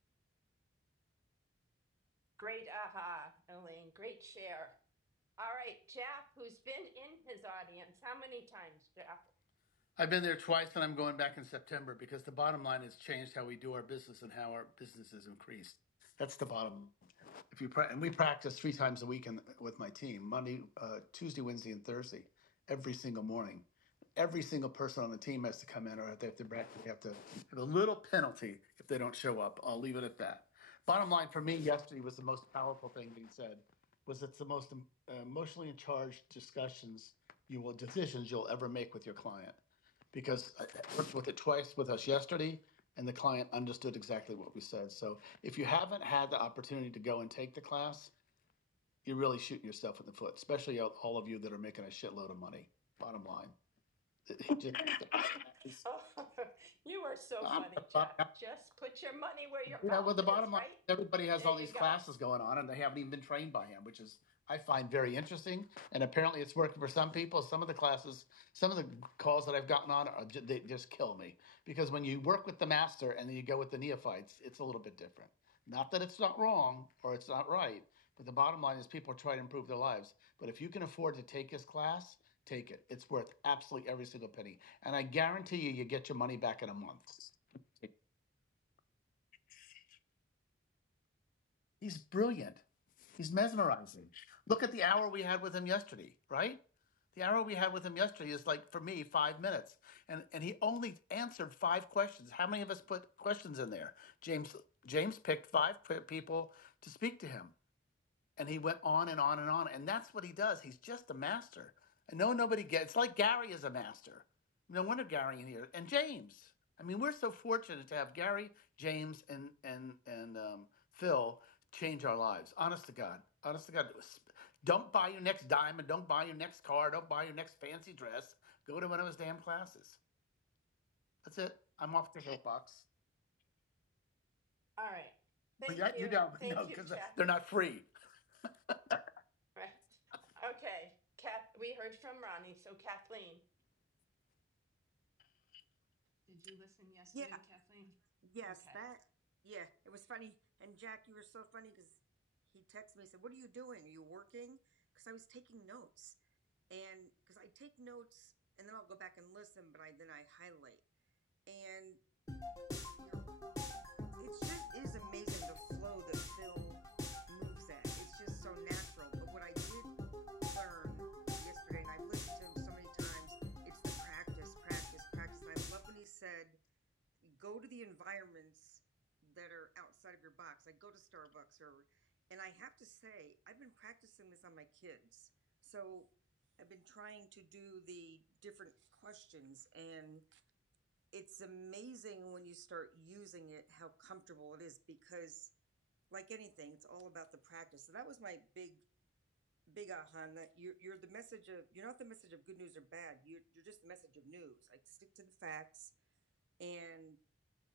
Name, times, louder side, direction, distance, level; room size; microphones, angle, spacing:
voice 1, 2.4-4.7 5.4-9.2 55.7-58.1 58.3-60.1 60.5-60.7 61.4-61.9 134.8-135.1 135.6-137.1 139.6-139.7 140.4-140.9 141.2-143.4 146.3-147.3 147.7-147.8, right 2 dB, 15° right, 0.7 m, -47 dB
voice 2, 10.0-15.7 16.2-16.9 17.2-22.2 22.7-23.6 24.2-28.6 28.9-33.6 34.1-37.1 37.5-39.5 40.1-42.6 43.0-48.1 49.1-52.6 53.0-53.5 54.3-55.7 57.4-57.6 57.9-58.1 59.9-60.6 60.9-64.2 64.5-75.3 75.7-77.8 78.2-80.1 80.4-82.1 82.5-87.3 91.8-92.5 93.1-96.6 97.2-107.5 108.4-111.7 112.1-114.2 114.7-116.5 116.8-118.5 118.8-120.7 121.0-128.3 128.7-129.8 131.2-131.5 131.8-132.8 135.7-138.1 138.4-139.0, left 5 dB, 45° left, 0.3 m, -38 dB
voice 3, 148.2-149.0 149.4-150.3 150.6-151.9 152.5-154.6 154.9-156.1 156.7-158.3 158.6-160.8 161.5-162.0 163.0-163.2 163.7-163.8 164.2-166.8 167.3-169.9 170.4-171.1 171.4-173.4 173.7-176.6 177.2-178.8 179.2-181.8 182.3-185.3 185.6-186.1 186.6-190.4 191.1-195.5 196.1-198.8 199.7-205.9 206.6-207.2, right 5 dB, 75° right, 0.5 m, -52 dB
sound 1, 162.3-176.0, left 1 dB, 20° left, 0.7 m, -46 dB
6.6 x 4.1 x 5.2 m
head